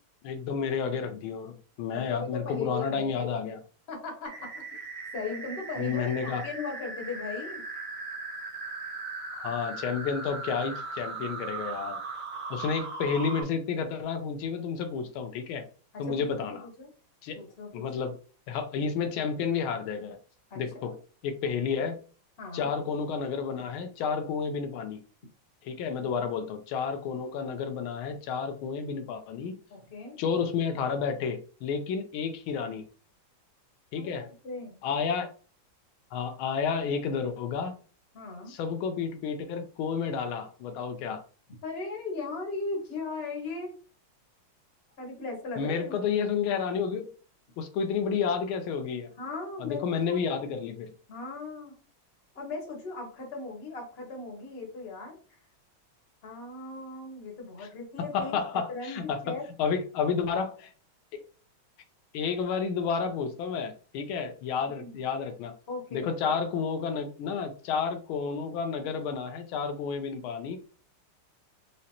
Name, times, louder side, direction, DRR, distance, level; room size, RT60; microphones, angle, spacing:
voice 1, 0.2-3.6 5.8-6.5 9.3-12.0 12.5-15.7 16.0-16.7 17.2-17.4 17.7-18.1 18.5-20.2 20.6-20.9 21.2-22.0 22.5-25.0 25.6-29.5 30.2-32.8 33.9-34.3 34.8-35.3 36.1-37.7 38.5-41.2 45.6-47.1 47.6-49.1 49.6-50.9 58.0-60.7 61.1-61.2 62.1-65.5 65.9-70.6, left 6 dB, 80° left, 7 dB, 1.4 m, -31 dB
voice 2, 2.0-3.3 3.9-4.8 5.1-7.6 16.1-16.9 17.3-18.0 20.5-21.0 21.4-21.6 22.4-22.7 26.0-26.3 29.7-30.2 34.0-34.8 38.1-38.6 41.6-43.7 45.0-45.9 49.2-50.2 51.1-51.7 52.3-55.4 56.2-59.4 64.7-65.0 65.7-66.4, left 3 dB, 35° left, 1 dB, 1.1 m, -38 dB
sound 1, 4.2-13.4, right 3 dB, 60° right, 1.9 m, -38 dB
5.0 x 2.1 x 2.8 m, 0.38 s
omnidirectional pair, 2.3 m